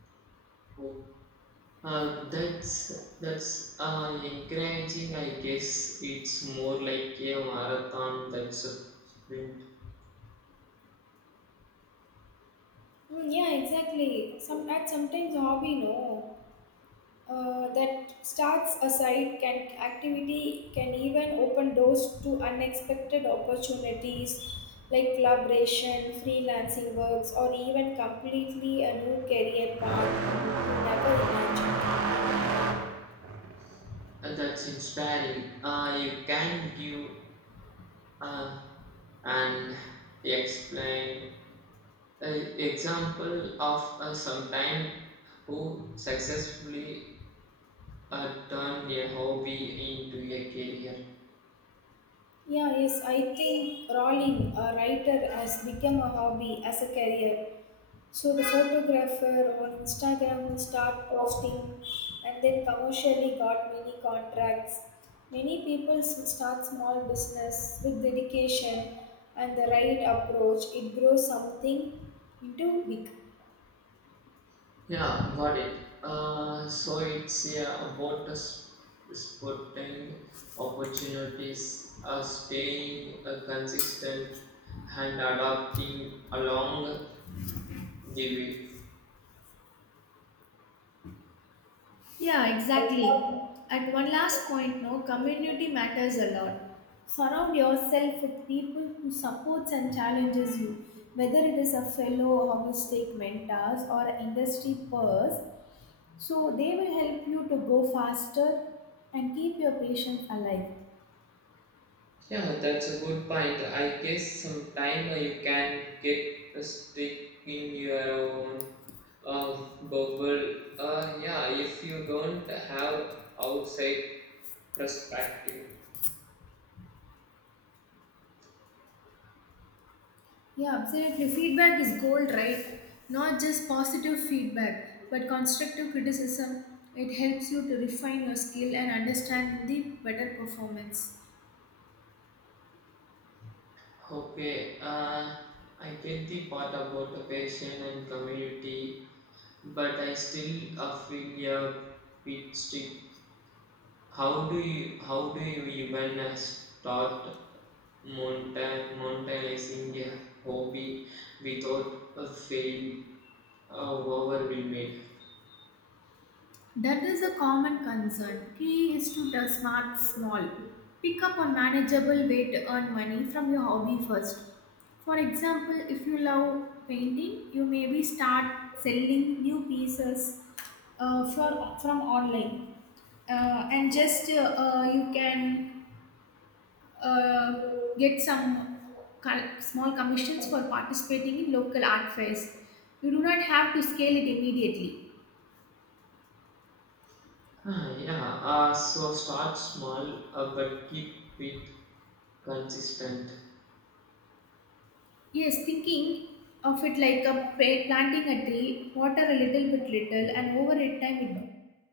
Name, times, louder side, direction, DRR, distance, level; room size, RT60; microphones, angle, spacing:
voice 1, 1.8-8.8 9.3-9.5 14.5-14.6 34.2-37.2 38.2-38.6 39.2-39.9 40.2-41.3 42.2-44.9 45.2-47.0 48.1-51.0 53.4-53.5 61.1-61.3 74.9-75.7 76.0-78.5 79.1-80.2 80.6-84.3 84.9-87.0 88.0-88.6 92.7-93.4 95.2-95.5 96.1-96.2 100.9-101.0 112.2-116.3 116.5-117.2 117.4-118.6 119.2-123.1 123.4-124.0 124.8-125.6 139.3-139.4 144.0-145.4 145.8-148.9 149.6-151.8 152.3-152.9 154.1-156.5 156.8-157.4 158.0-161.9 162.2-163.0 163.7-165.1 170.6-170.7 181.4-181.5 182.5-182.6 183.9-184.0 187.5-187.9 188.9-189.0 190.4-190.5 197.6-201.1 201.4-201.6 202.4-203.4, equal, 10° right, -3 dB, 0.5 m, -33 dB
voice 2, 13.1-16.2 17.3-17.9 18.4-24.6 24.9-30.1 30.6-31.8 52.5-57.4 58.2-64.6 65.3-67.5 67.8-68.9 69.4-71.9 72.4-73.0 83.8-83.9 84.7-84.8 87.3-87.9 92.2-93.1 93.7-96.5 97.2-100.7 101.2-105.3 106.2-108.6 109.1-110.6 130.6-132.6 133.1-134.8 135.1-136.6 137.0-141.0 166.8-169.9 170.2-170.5 171.0-174.2 175.1-176.6 176.9-178.5 178.8-180.2 180.6-180.7 181.0-182.5 183.3-185.6 187.0-187.6 188.0-188.6 189.2-189.4 189.7-192.4 193.0-194.9 205.3-206.2 206.6-211.4, left 5 dB, 70° left, 5 dB, 0.3 m, -28 dB
sound 1, 27.2-27.5 27.8-36.2 36.5-37.5 38.5-38.6 39.4-39.5 41.2-41.4, right 4 dB, 75° right, 0.3 m, -31 dB
3.7 x 2.1 x 3.1 m, 1.1 s
head